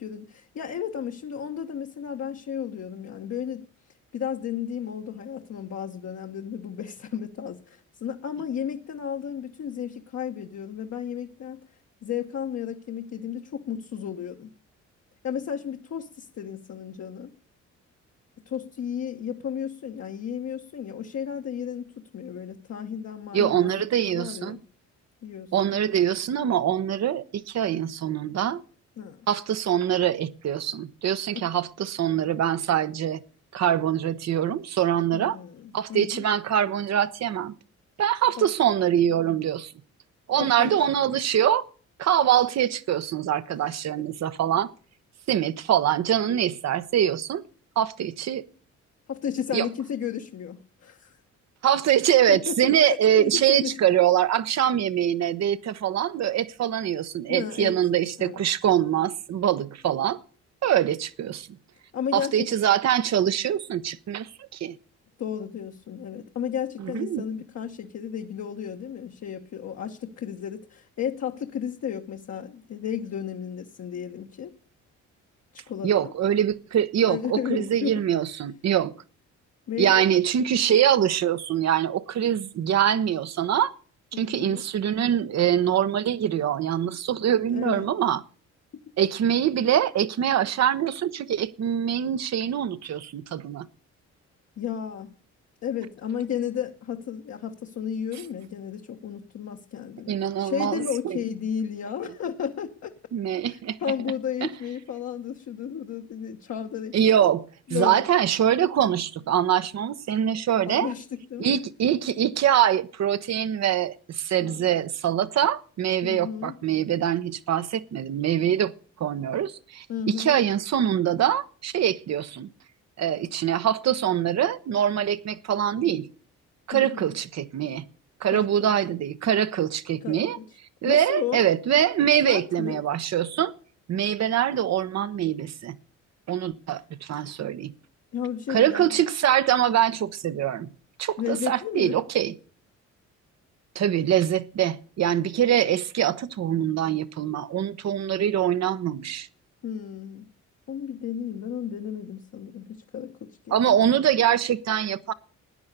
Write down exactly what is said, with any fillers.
Görün. Ya evet ama şimdi onda da mesela ben şey oluyorum yani böyle biraz denediğim oldu hayatımın bazı dönemlerinde bu beslenme tarzını ama yemekten aldığım bütün zevki kaybediyorum ve ben yemekten zevk almayarak yemek yediğimde çok mutsuz oluyorum. Ya mesela şimdi bir tost ister insanın canı. E, tostu yiye, yapamıyorsun ya yiyemiyorsun ya o şeyler de yerini tutmuyor böyle tahinden Yo, mahinden onları da yapıyorlar ya yiyorsun. yiyorsun. Onları da yiyorsun ama onları iki ayın sonunda Ha. hafta sonları ekliyorsun. Diyorsun ki hafta sonları ben sadece karbonhidrat yiyorum soranlara. Hmm. Hı Hafta hı. içi ben karbonhidrat yemem. Ben hafta Çok sonları yiyorum diyorsun. çok Onlar da ona ilginç. alışıyor. Kahvaltıya çıkıyorsunuz arkadaşlarınızla falan. Simit falan canın ne isterse yiyorsun. Hafta içi Hafta içi seninle yok. kimse görüşmüyor. Hafta içi evet seni e, şeye çıkarıyorlar akşam yemeğine date falan böyle et falan yiyorsun. Ha, Et et. yanında işte Ha. kuşkonmaz balık falan öyle çıkıyorsun. Ama Hafta içi gerçek zaten çalışıyorsun çıkmıyorsun ki. doğru diyorsun evet. Ama Hı gerçekten hı. insanın bir kan şekeri regüle oluyor değil mi? Şey yapıyor o açlık krizleri. E tatlı krizi de yok mesela. Regl dönemindesin diyelim ki. Çikolata. Yok öyle bir kri- yok o krize Yok. girmiyorsun yok. Meyve. Yani çünkü şeye alışıyorsun yani o kriz gelmiyor sana. Hı Çünkü hı. insülinin e, normale giriyor. Yani nasıl oluyor bilmiyorum Evet. ama ekmeği bile ekmeğe aşermiyorsun çünkü ekmeğin şeyini unutuyorsun tadını. Ya evet ama gene de hatır, ya hafta sonu yiyorum ya gene de çok unutturmaz kendini. Şey de mi İnanılmaz. okey değil ya? Ne? Tam buğday ekmeği falandır, şudur budur, dedi, çavdar ekmeği. Yok. Böyle Zaten şöyle konuştuk. Anlaşmamız seninle şöyle. anlaştık değil mi? İlk, ilk iki ay protein ve sebze salata. Hı Meyve yok hı. bak meyveden hiç bahsetmedim. Meyveyi de koymuyoruz. Hı İki hı. ayın sonunda da şey ekliyorsun. Ee, içine hafta sonları normal ekmek falan değil. Hı Kara hı. kılçık ekmeği. Kara Kara buğday da kılçık. değil. Kara kılçık ekmeği. Karakılçık. Ve Nasıl o? evet ve meyve Sert eklemeye mi? başlıyorsun. Meyveler de orman meyvesi. Onu da lütfen söyleyeyim. Ya bir şey Kara diyeceğim. kılçık sert ama ben çok seviyorum. Çok da Lezzetli sert değil, mi? okey. Tabii lezzetli. Yani bir kere eski ata tohumundan yapılma. Onun tohumlarıyla oynanmamış. Hmm. Onu bir deneyeyim. Ben onu denemedim sanırım. Hiç kara kılçık Ama ekmeği. onu da gerçekten yapan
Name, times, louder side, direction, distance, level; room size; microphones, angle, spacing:
voice 1, 0.0-3.7 4.1-11.6 12.0-14.5 15.2-17.3 18.5-24.6 25.2-25.8 29.0-29.2 31.3-31.5 35.1-36.2 38.4-38.5 40.4-40.7 43.6-43.8 49.1-51.2 52.3-53.8 57.3-57.8 58.2-58.4 61.9-62.5 65.2-74.5 75.5-76.1 77.1-78.0 79.7-80.0 84.1-84.6 87.5-87.9 94.6-95.1 95.6-102.9 103.5-107.3 107.7-108.0 110.7-111.0 111.3-111.6 114.4-114.7 116.0-116.5 119.9-120.4 126.7-127.1 128.3-128.7 130.0-130.5 130.9-131.4 132.2-132.8 138.1-138.8 141.2-142.0 149.6-150.3 150.7-153.9, left 8 dB, 55° left, 1.2 m, -33 dB
voice 2, 23.3-24.6 25.5-28.6 29.3-33.2 33.5-35.4 35.7-37.5 38.0-39.7 40.3-41.6 42.0-44.7 45.3-47.4 47.8-48.4 49.5-49.7 51.6-60.2 60.6-61.5 62.1-64.3 64.5-64.8 66.8-67.2 75.8-78.9 79.8-83.7 84.1-88.2 89.0-93.7 100.1-101.2 103.1-103.8 104.4-104.5 106.9-107.4 107.7-110.9 111.4-118.7 119.0-122.5 123.0-126.1 126.7-127.8 128.2-130.4 130.8-133.5 133.9-135.7 136.3-137.7 138.5-140.7 141.0-142.3 143.7-149.3 153.5-155.1, right 10 dB, 60° right, 0.9 m, -24 dB
13.5 x 9.6 x 6.7 m
cardioid pair, 90°, 30 cm